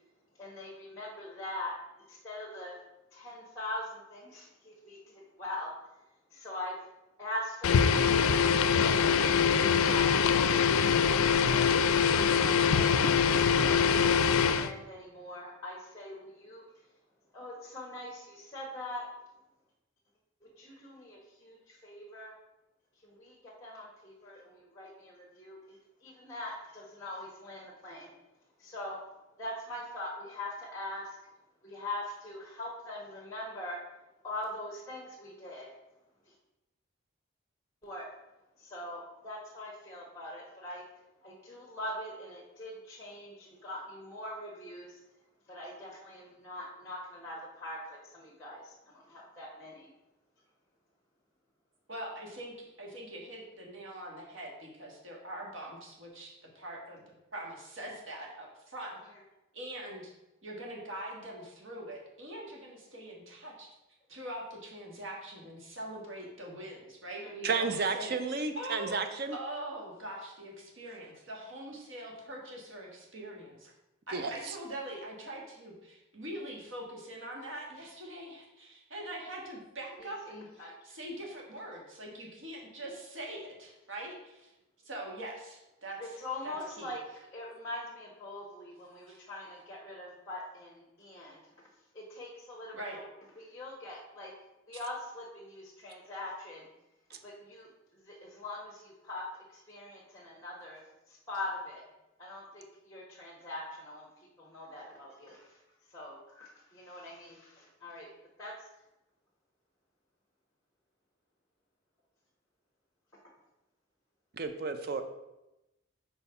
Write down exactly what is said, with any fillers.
and they remember that instead of the ten thousand things we did well. So I've asked for anymore. I say, will you, oh, it's so nice you said that. Would you do me a huge favor? Can we get that on paper and you write me a review? Even that doesn't always land the plane. So that's my thought. We have to ask, we have to help them remember all those things we did. So that's how I feel about it. But I, I do love it, and it did change and got me more reviews, but I definitely am not knocking it out of the park like some of you guys. I don't have that many. Well, I think I think you hit the nail on the head, because there are bumps, which the part of the promise says that up front, and you're going to guide them through it, and you're going to stay in touch throughout the transaction and celebrate the wins, right? Transactionally, oh, transaction. Oh gosh, the experience, the home sale purchaser experience. Yes. I, I told Ellie, I tried to really focus in on that yesterday. And I had to back up and say different words. Like, you can't just say it, right? So yes, that's it's almost that's like it reminds me of Boldly when we were trying to get rid of but and and. It takes a little right. bit, but you'll get like we all slip and use transaction, but you as long as you pop experience in another spot of it, I don't think you're transactional and people know that about you. So you know what I mean? All right, but that's. Good word for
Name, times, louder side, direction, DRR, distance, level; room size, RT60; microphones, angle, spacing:
voice 1, 0.4-2.8 3.1-5.7 6.3-6.8 7.2-8.5 9.0-10.7 13.5-16.7 17.3-19.1 20.4-22.3 23.0-28.1 28.6-29.0 29.4-31.2 31.6-33.8 34.2-35.7 37.8-38.1 38.6-40.8 41.2-45.0 45.5-49.9 67.2-67.3 80.0-80.7 86.0-87.0 87.3-91.4 91.9-93.0 93.4-94.3 94.7-96.7 97.2-101.8 102.2-105.6 105.9-108.1 108.4-108.5, left 1 dB, 15° left, -3 dB, 1.0 m, -42 dB
sound 1, 7.6-14.7, left 6 dB, 90° left, 0.4 m, -24 dB
voice 2, 51.9-59.0 59.5-60.1 60.4-63.7 64.1-68.1 68.5-73.7 74.1-84.5 84.8-86.2 86.4-86.9 89.1-89.2 92.7-93.0, right 1 dB, 70° right, -2 dB, 1.4 m, -43 dB
voice 3, 67.4-69.4 74.1-74.3 114.4-115.0, right 4 dB, 45° right, 8 dB, 0.5 m, -32 dB
4.5 x 4.4 x 5.4 m, 0.94 s
head